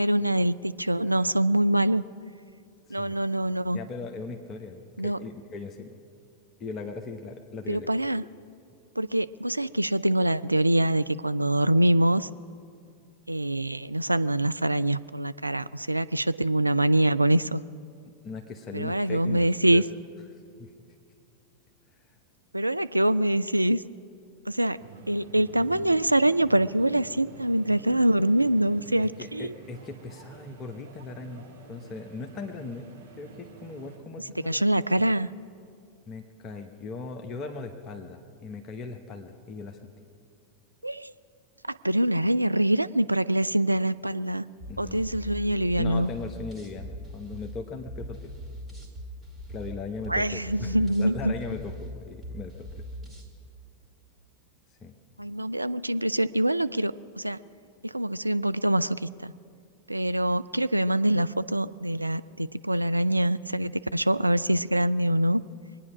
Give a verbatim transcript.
ironia del dicho. No, son muy malos. No, no, Sí. no, Ya, no. pero es una historia. Que, No, y, que cayó encima. Y yo la agarré así, la, la tiré pero lejos. pará, porque vos sabés que yo tengo la teoría de que cuando dormimos eh, nos andan las arañas por la cara. ¿O será que yo tengo una manía con eso? No es que salió Pero una ahora que fake vos me news de eso. decís, pero ahora que vos me decís, o sea, el, el tamaño de esa araña para que vos la sientas mientras estás durmiendo. O sea, Es que es, que es que es pesada y gordita la araña. Entonces, no es tan grande. Creo que es como igual como el se te cayó tamaño. en la cara. Me cayó. Yo duermo de espalda. Y me cayó en la espalda. Y yo la sentí. Ah, pero es una araña re grande para que la sientas en la espalda. O tenés el sueño liviano. No, tengo el sueño liviano. Cuando me tocan, despierto tío. Claro, y la araña me tocó. La, la araña me tocó y me desperté. Sí. Ay, no, me da mucha impresión. Igual lo quiero, o sea, es como que soy un poquito masoquista. Pero quiero que me mandes la foto de la, de tipo la araña, esa que te cayó, a ver si es grande o no.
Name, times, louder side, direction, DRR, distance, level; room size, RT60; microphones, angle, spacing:
voice 1, 0.0-2.0 2.9-3.8 5.0-5.2 7.7-8.2 9.0-12.3 13.3-17.6 18.7-19.8 22.5-23.8 24.5-24.8 25.1-29.5 34.5-35.3 40.8-41.1 41.7-44.4 44.8-46.1 50.1-51.3 55.2-57.4 57.8-59.3 59.9-65.4, right 1 dB, 85° right, 13 dB, 0.3 m, -24 dB
voice 2, 2.9-3.2 3.7-6.0 6.6-7.9 18.0-19.8 20.6-20.7 29.2-32.9 33.2-34.6 34.9-35.1 36.1-39.9 44.7-45.0 45.7-48.3 49.5-52.8 54.8-55.0, left 4 dB, 30° left, 3 dB, 0.9 m, -39 dB
sound 1, 24.8-34.0, right 6 dB, 65° right, 2.2 m, -48 dB
sound 2, 44.6-53.3, equal, 10° right, 2.3 m, -41 dB
23.5 x 9.7 x 6.0 m, 2.4 s
figure-of-eight pair, 90°, 0 cm